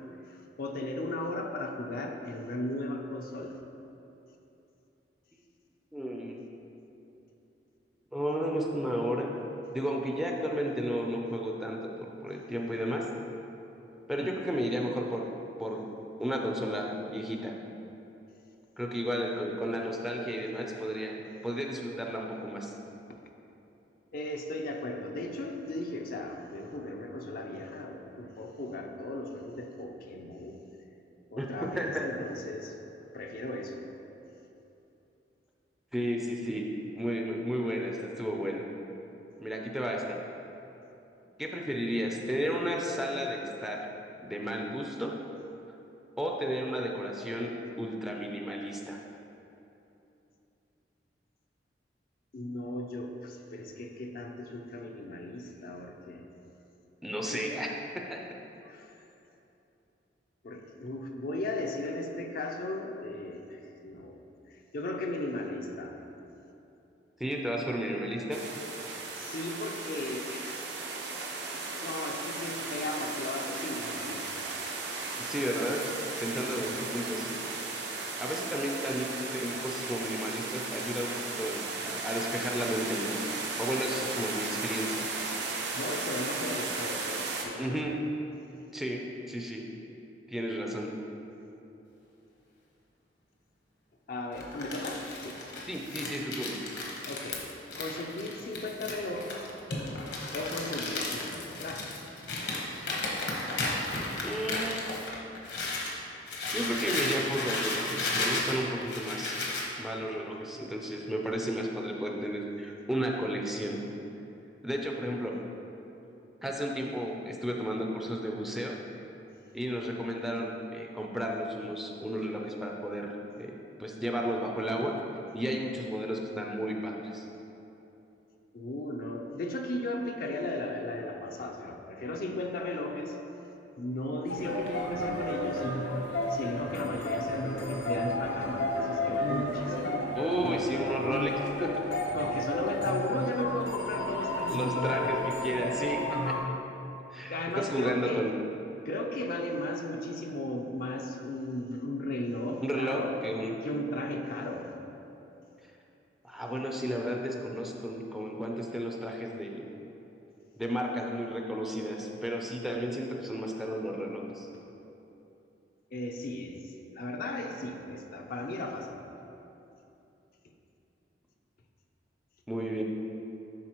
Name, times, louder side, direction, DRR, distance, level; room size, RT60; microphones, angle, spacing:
voice 1, 0.3-3.6 24.1-30.6 31.3-32.8 33.1-33.8 52.3-56.2 57.3-57.5 58.6-58.9 60.4-64.2 64.5-66.0 69.1-70.6 71.5-74.6 76.4-76.6 85.7-87.9 94.1-95.4 97.1-97.5 97.8-99.4 100.3-101.9 128.5-133.2 133.8-135.9 136.3-140.0 140.4-140.6 142.1-145.2 147.3-148.3 148.8-153.2 153.6-154.7 165.9-169.0, left 1 dB, 55° left, 3 dB, 0.5 m, -36 dB
voice 2, 5.9-6.4 8.1-9.4 9.7-13.0 14.1-15.3 15.6-15.9 16.2-17.5 18.8-22.7 31.4-31.5 31.7-32.1 35.9-38.6 39.4-40.2 41.4-43.8 44.2-45.1 46.2-47.5 47.8-49.0 57.0-58.2 67.2-68.4 75.2-75.8 76.2-77.4 78.2-81.1 81.4-83.2 83.6-85.0 87.6-87.9 88.7-89.0 89.3-89.6 90.3-90.9 95.7-96.6 104.2-105.0 106.5-109.4 109.8-113.8 114.6-115.4 116.4-118.8 119.5-123.1 123.4-125.0 125.3-127.2 140.2-141.7 144.5-146.0 146.3-146.4 147.1-148.4 152.6-153.6 156.2-159.7 160.6-164.5 172.5-172.8, equal, ahead, -1 dB, 0.5 m, -33 dB
sound 1, 68.3-87.4, right 3 dB, 65° right, 0.8 m, -36 dB
Crumpling crinkling, 94.4-105.9 106.3-109.7, left 2 dB, 70° left, 1.1 m, -34 dB
sound 2, 134.3-146.4, left 1 dB, 90° left, 0.8 m, -32 dB
10.5 x 4.1 x 3.0 m, 2.9 s
head